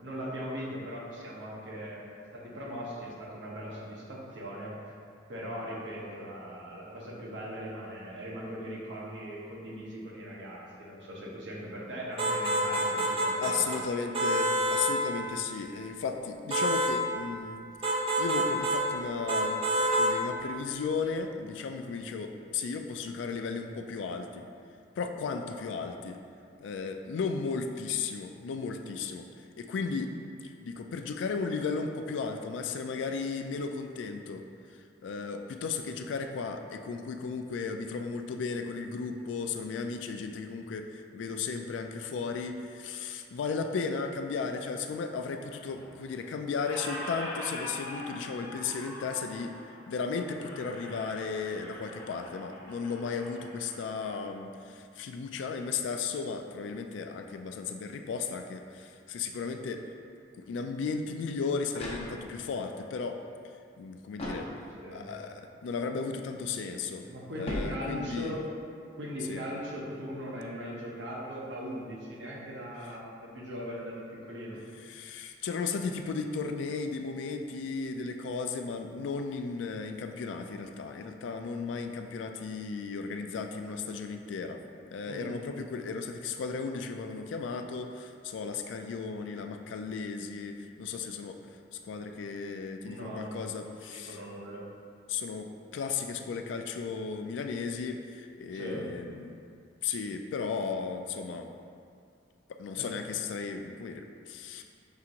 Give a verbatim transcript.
Non l'abbiamo vinto, però ci siamo anche stati promossi, è stata una bella soddisfazione, però ripeto, la, la cosa più bella rimane- rimangono i ricordi condivisi con i ragazzi, non so se è così anche per te, anche nei calci ovviamente. Assolutamente, assolutamente sì. E infatti, diciamo che mh, io avevo proprio fatto una, come dire, una previsione, diciamo in cui dicevo, sì, io posso giocare a livelli un po' più alti, però quanto più alti? Eh, non moltissimo, non moltissimo. E quindi dico, per giocare a un livello un po' più alto, ma essere magari meno contento, eh, piuttosto che giocare qua e con cui comunque mi trovo molto bene con il gruppo, sono miei amici, è gente che comunque vedo sempre anche fuori, vale la pena cambiare? Cioè, secondo me avrei potuto, come dire, cambiare soltanto se avessi avuto, diciamo, il pensiero in testa di veramente poter arrivare da qualche parte, ma non ho mai avuto questa fiducia in me stesso, ma probabilmente era anche abbastanza ben riposta, anche se sicuramente in ambienti migliori sarei diventato più forte, però, mm, come dire, Sì. eh, non avrebbe avuto tanto senso. Ma quindi Eh, quindi, calcio, quindi sì. calcio tu non hai mai giocato a undici, neanche da, da più giovane, da piccolino. C'erano stati tipo dei tornei, dei momenti, delle cose, ma non in, in campionati in realtà, in realtà non mai in campionati organizzati in una stagione intera. Eh, erano Mm. proprio que- erano stati squadre undici che mi avevano chiamato, so, la Scarioni, la Maccallesi, non so se sono squadre che ti dicono No, no, qualcosa. non mi dicono nulla. Sono classiche scuole calcio milanesi, Sì. e, sì, però insomma non so neanche se sarei, come dire,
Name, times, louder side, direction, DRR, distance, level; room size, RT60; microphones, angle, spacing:
voice 1, 0.0-2.0 2.3-4.7 5.3-13.7 64.8-65.1 67.0-68.5 69.0-74.6 85.1-85.7 92.8-94.6 98.5-98.9 102.8-102.9, equal, 85° right, -5 dB, 0.9 m, -39 dB
sound 1, 12.2-13.8 14.1-15.0 16.5-17.0 17.8-18.8 19.3-20.2, right 1 dB, 30° right, 0.4 m, -27 dB
voice 2, 13.4-17.6 18.2-19.6 20.0-24.4 25.0-26.2 26.6-29.3 29.6-30.1 30.4-34.4 35.0-49.5 49.9-59.8 60.4-63.2 63.8-64.5 64.9-67.1 67.4-68.4 69.3-69.4 74.9-84.6 84.9-91.4 91.8-94.2 95.1-95.5 95.7-99.4 99.8-101.5 102.5-104.6, left 5 dB, 85° left, 6 dB, 0.3 m, -35 dB
Squeak, 45.7-46.3 46.5-54.1, left 1 dB, 55° left, 1.2 m, -43 dB
sound 2, 61.7-62.6 64.1-65.0 67.4-68.4, left 1 dB, 35° left, 0.7 m, -39 dB
5.7 x 2.8 x 2.5 m, 2.3 s
head